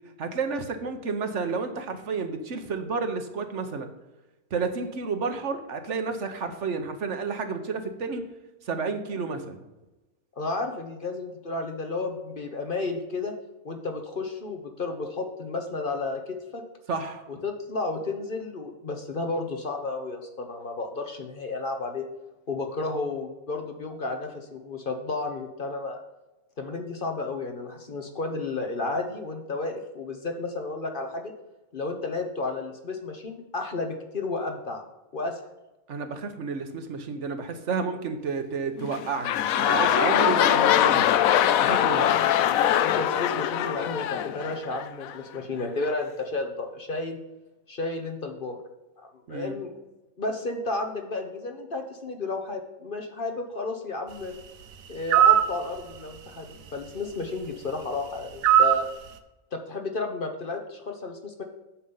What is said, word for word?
هتلاقي نفسك ممكن مثلا لو انت حرفيا بتشيل في البار السكوات مثلا ثلاثين كيلو بار حر، هتلاقي نفسك حرفيا حرفيا اقل حاجه بتشيلها في التاني سبعين كيلو مثلا. انا عارف الجهاز اللي انت بتقول عليه ده اللي هو بيبقى مايل كده، وانت بتخشه وبتربط تحط المسند على كتفك صح وتطلع وتنزل و... بس ده برضه صعب قوي يا اسطى، انا ما بقدرش نهائي العب عليه وبكرهه، وبرضه بيوجع نفسي وبيصدعني وبتاع. انا التمارين دي صعبه قوي يعني. انا حاسس ان السكواد العادي وانت واقف، وبالذات مثلا اقول لك على حاجه، لو انت لعبته على السميث ماشين احلى بكتير وامتع واسهل. انا بخاف من السميث ماشين دي، انا بحسها ممكن ت... ت... توقعني. السميث ماشين اعتبرها انت شايل شايل شايل انت البار يعني، بس انت عندك بقى الميزه ان انت هتسنده لو حابب، مش حابب خلاص يا عم حطه على الارض لو انت حابب. فالسميث ماشين دي بصراحه راحه يعني. انت انت بتحب تلعب، ما بتلعبش خالص على السميث ماشين؟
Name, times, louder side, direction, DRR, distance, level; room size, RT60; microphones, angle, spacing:
voice 1, 0.2-3.9 4.5-8.3 8.6-9.6 16.9-17.2 35.9-41.1 41.6-42.1 49.3-49.5, right 4 dB, 60° right, 7 dB, 1.2 m, -31 dB
voice 2, 10.4-13.3 13.6-16.6 17.4-22.0 22.5-26.0 26.6-31.3 31.7-34.8 35.1-35.4 41.9-42.3 42.8-47.2 47.7-48.6 49.0-49.7 50.2-54.3 54.9-58.9 59.5-61.4, left 3 dB, 45° left, 4 dB, 1.0 m, -32 dB
sound 1, 38.8-45.1 45.8-45.9, left 10 dB, 90° left, 1.0 m, -22 dB
sound 2, 55.1-55.5 58.4-58.8, right 10 dB, 80° right, 1.2 m, -17 dB
8.7 x 7.1 x 5.5 m, 1.0 s
omnidirectional pair, 1.4 m